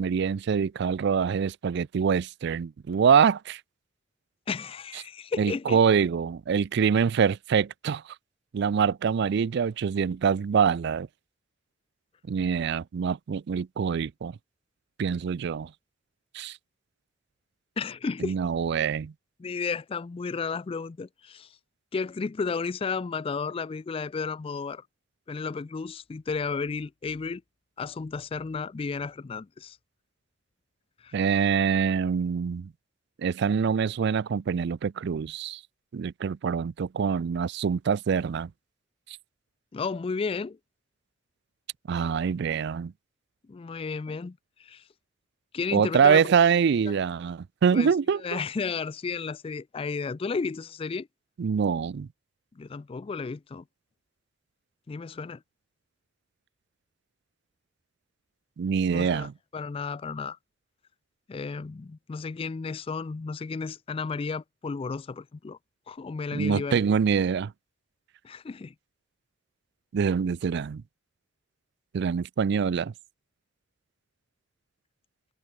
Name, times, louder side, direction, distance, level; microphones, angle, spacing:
voice 1, 0.0-3.6 5.4-8.0 8.5-11.1 12.3-14.3 15.0-15.7 16.3-16.6 18.2-19.1 31.1-32.7 33.2-35.6 35.9-38.5 41.9-42.9 45.7-48.4 51.4-52.1 58.6-59.3 66.3-67.5 69.9-70.8 71.9-72.9, right 6 dB, 60° right, 0.4 m, -25 dB
voice 2, 4.5-5.8 17.8-18.4 19.4-21.6 21.9-24.8 25.3-27.4 27.8-29.8 31.0-31.1 39.7-40.6 43.5-44.8 45.5-46.3 47.7-51.1 52.6-53.6 54.9-55.4 58.9-60.4 61.3-65.6 65.9-66.8 68.2-68.7, left 5 dB, 30° left, 0.3 m, -33 dB
head